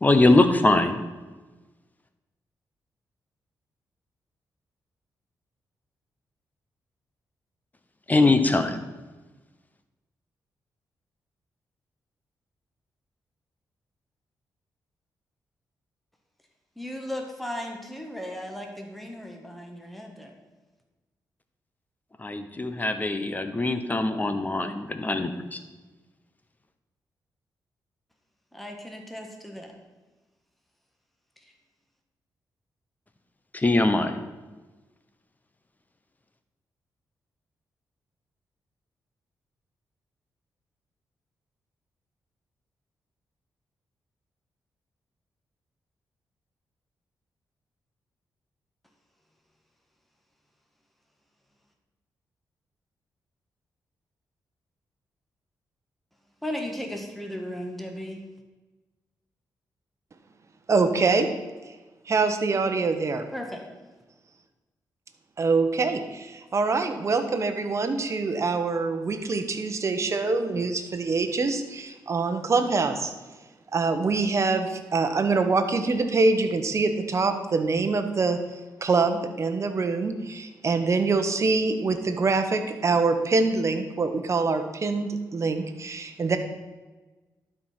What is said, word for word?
Well, you look fine. Anytime. You look fine too, Ray. I like the greenery behind your head there. I do have a, a green thumb online, but not in person. I can attest to that. T M I. Why don't you take us through the room, Debbie? Okay. How's the audio there? Perfect. Okay. All right. Welcome, everyone, to our weekly Tuesday show, News for the Ages, on Clubhouse. Uh, we have, uh, I'm going to walk you through the page. You can see at the top the name of the club and the room. And then you'll see with the graphic our pinned link, what we call our pinned link. And that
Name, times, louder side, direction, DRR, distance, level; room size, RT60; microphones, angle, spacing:
voice 1, 0.0-1.0 8.1-8.8 22.2-25.6 33.5-34.2, left 2 dB, 25° left, 9 dB, 0.9 m, -22 dB
voice 2, 16.8-20.3 28.5-29.7 56.4-58.2 63.3-63.6, left 1 dB, ahead, 2 dB, 1.5 m, -36 dB
voice 3, 60.7-61.3 62.1-63.2 65.4-73.1 73.7-78.4 78.8-86.4, right 4 dB, 45° right, 7 dB, 1.0 m, -25 dB
11.5 x 4.8 x 5.6 m, 1.2 s
cardioid pair, 75°, 7 cm